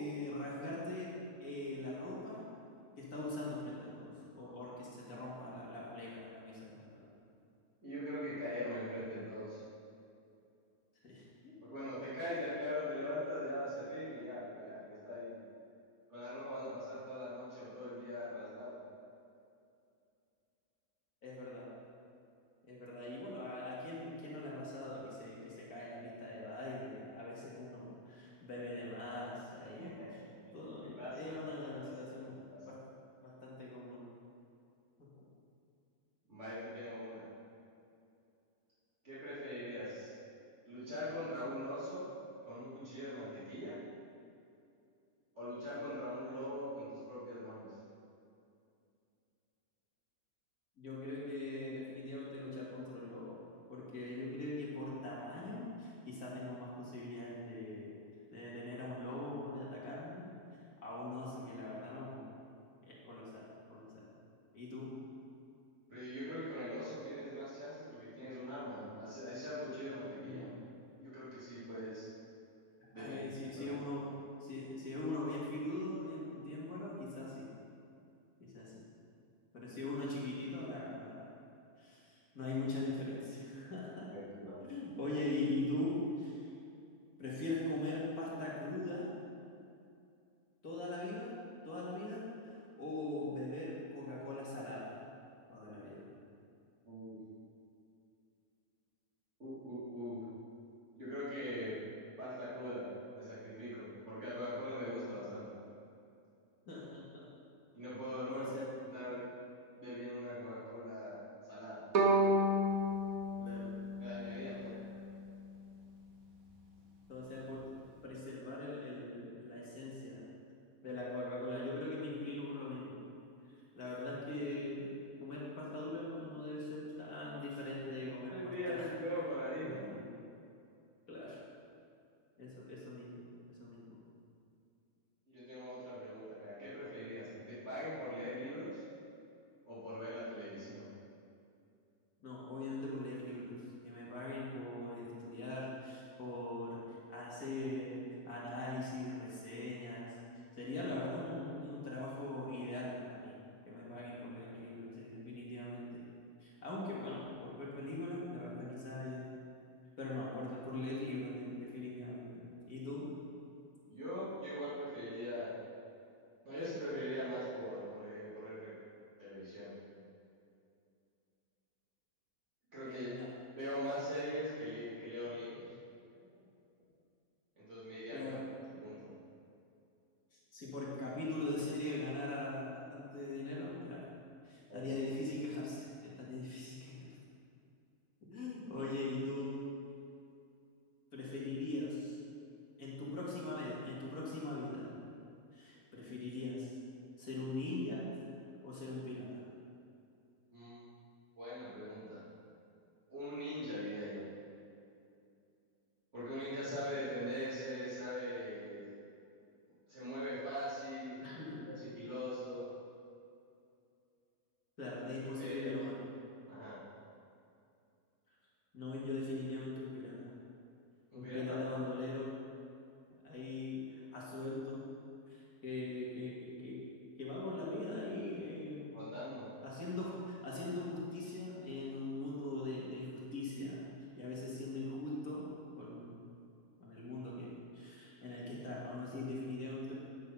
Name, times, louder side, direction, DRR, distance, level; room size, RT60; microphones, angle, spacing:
voice 1, 0.0-2.4 3.0-7.1 11.0-11.6 21.2-21.7 22.7-30.0 30.5-32.8 33.2-34.1 35.0-35.2 50.8-53.3 53.7-58.0 58.3-60.3 60.8-62.3 62.9-64.1 64.5-64.9 70.2-70.6 72.9-74.2 74.4-77.4 78.4-78.8 79.5-81.3 81.8-84.1 84.6-86.5 87.2-89.1 90.6-91.3 91.6-95.0 95.5-96.1 106.7-107.3 108.3-109.2 113.4-113.7 114.5-114.6 117.1-117.7 118.0-120.2 120.8-123.0 123.7-128.9 129.6-130.1 131.1-131.4 132.4-133.3 133.6-134.0 142.2-143.6 143.8-146.8 147.1-153.3 153.7-156.0 156.4-159.3 160.0-163.1 172.8-173.3 175.9-176.4 178.1-178.5 180.3-184.0 184.4-187.0 188.3-189.6 191.1-192.2 192.8-195.0 195.5-196.7 197.2-198.1 198.6-199.4 206.6-206.9 211.2-211.7 214.8-216.0 218.7-220.3 221.1-222.3 223.2-224.9 225.6-226.8 227.2-229.1 229.6-233.9 234.2-235.5 235.8-236.2 236.8-239.9, left 2 dB, 75° left, -5 dB, 2.6 m, -42 dB
voice 2, 7.8-9.6 11.6-15.4 16.1-18.8 29.6-30.5 31.0-32.2 32.5-32.7 36.3-37.3 39.0-40.1 40.6-42.1 42.4-43.8 45.3-47.7 65.9-70.5 71.0-72.1 72.9-73.2 73.6-73.8 84.3-84.6 96.9-97.2 99.4-100.2 101.0-101.8 102.2-105.6 107.7-108.5 108.9-109.2 109.8-111.8 114.0-114.7 127.6-127.7 128.3-129.9 135.3-138.8 139.6-140.9 163.9-165.5 166.4-168.7 169.2-169.7 172.7-173.1 173.5-175.6 177.6-178.3 178.8-179.1 184.7-184.8 200.5-200.9 201.4-202.3 203.1-204.3 206.1-208.9 209.9-211.2 211.8-212.7 215.4-215.7 216.5-216.8 221.1-221.8 228.9-229.5, left 1 dB, 50° right, -12 dB, 2.8 m, -42 dB
Bowed string instrument, 111.9-115.0, equal, 65° right, 1.7 m, -32 dB
9.3 x 6.8 x 5.5 m, 2.5 s
omnidirectional pair, 1.6 m